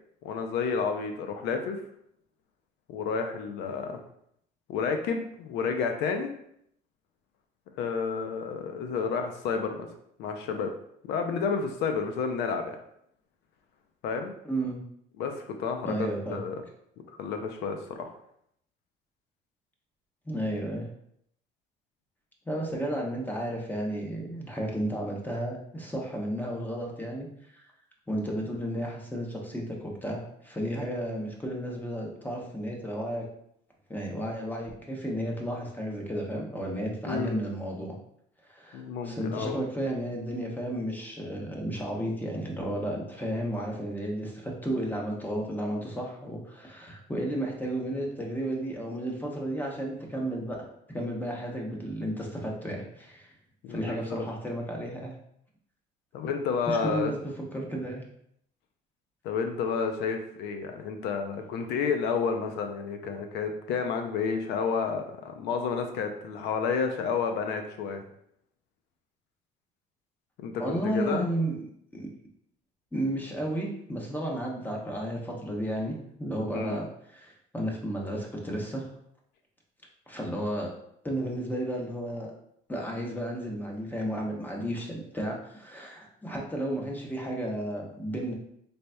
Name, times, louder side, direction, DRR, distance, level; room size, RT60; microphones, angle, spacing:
voice 1, 0.2-1.8 2.9-4.0 4.7-6.3 7.8-9.9 10.2-10.7 11.0-12.8 14.0-14.3 15.2-16.6 17.2-18.1 37.0-37.4 38.7-39.6 53.7-54.3 56.1-57.1 59.2-68.0 70.4-71.3 76.5-76.8, left 5 dB, 85° left, 5 dB, 0.5 m, -30 dB
voice 2, 14.4-14.8 15.8-16.4 20.3-20.9 22.4-27.3 27.5-27.6 28.1-33.2 33.9-37.9 38.5-50.6 50.9-53.3 53.7-55.1 56.7-57.2 57.5-58.0 70.6-72.1 72.9-78.9 80.1-80.7 81.0-82.3 82.7-88.3, right 1 dB, 10° left, -1 dB, 0.8 m, -33 dB
3.9 x 3.4 x 2.2 m, 0.71 s
cardioid pair, 110°, 17 cm